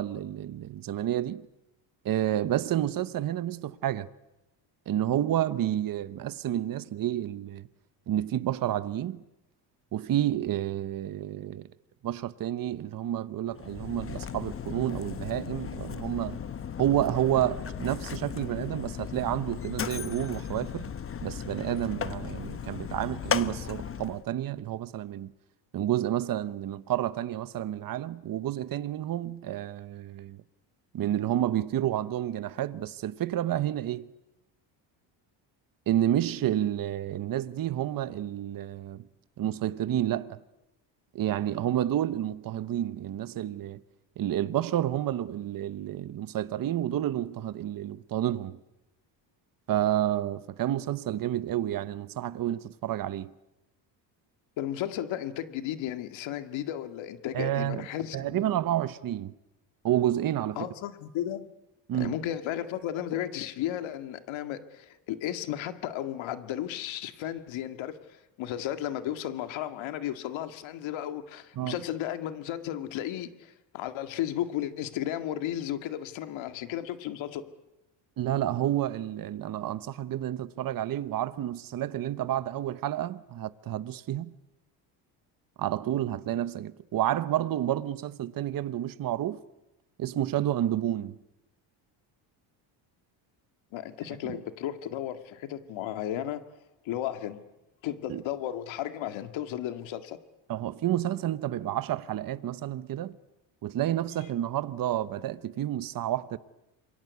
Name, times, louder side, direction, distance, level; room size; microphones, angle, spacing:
voice 1, 0.0-1.5 2.0-4.1 4.9-7.7 8.1-9.2 9.9-11.7 12.0-16.4 16.8-20.9 21.2-25.3 25.7-30.4 30.9-34.1 35.9-39.1 39.4-40.4 41.1-43.8 44.2-48.6 49.7-53.3 57.3-57.8 58.1-59.3 59.8-60.7 61.9-62.1 71.6-71.8 78.2-84.3 85.6-89.4 90.0-91.2 94.3-94.4 98.1-98.2 100.5-103.2 103.6-106.4, right 12 dB, 45° right, 1.0 m, -30 dB
Mechanisms, 13.5-24.2, left 7 dB, 30° left, 1.0 m, -36 dB
voice 2, 54.6-58.5 60.6-61.5 61.9-77.4 93.7-96.4 96.9-97.4 97.8-100.2, left 11 dB, 70° left, 2.1 m, -34 dB
27.0 x 22.5 x 8.3 m
cardioid pair, 110°, 47 cm